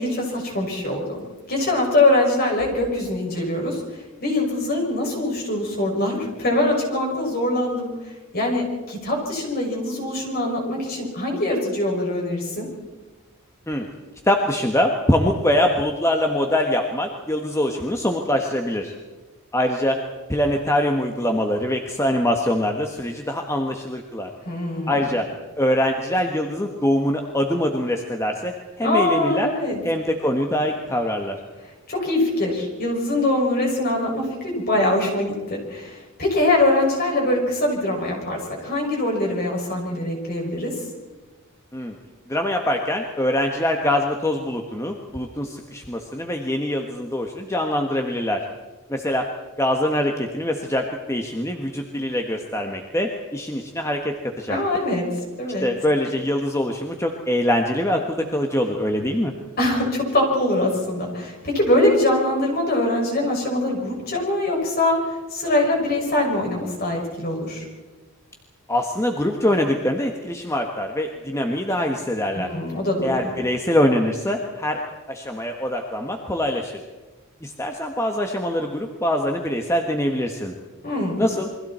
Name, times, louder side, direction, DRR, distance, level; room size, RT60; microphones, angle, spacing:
voice 1, 0.0-7.9 8.3-12.7 24.4-25.1 28.8-29.8 31.9-40.8 54.5-55.1 55.4-55.7 59.6-67.6 72.3-73.3 80.8-81.2, left 1 dB, 45° left, 0 dB, 6.5 m, -23 dB
voice 2, 14.2-18.9 19.5-20.0 20.3-24.3 24.9-25.3 25.6-29.5 29.8-31.4 41.7-41.9 42.3-48.5 48.9-49.3 49.6-54.6 55.6-59.3 68.7-72.5 73.0-76.8 77.4-80.5 81.2-81.5, left 1 dB, 15° left, 2 dB, 1.4 m, -23 dB
28.5 x 23.0 x 4.4 m, 1.2 s
head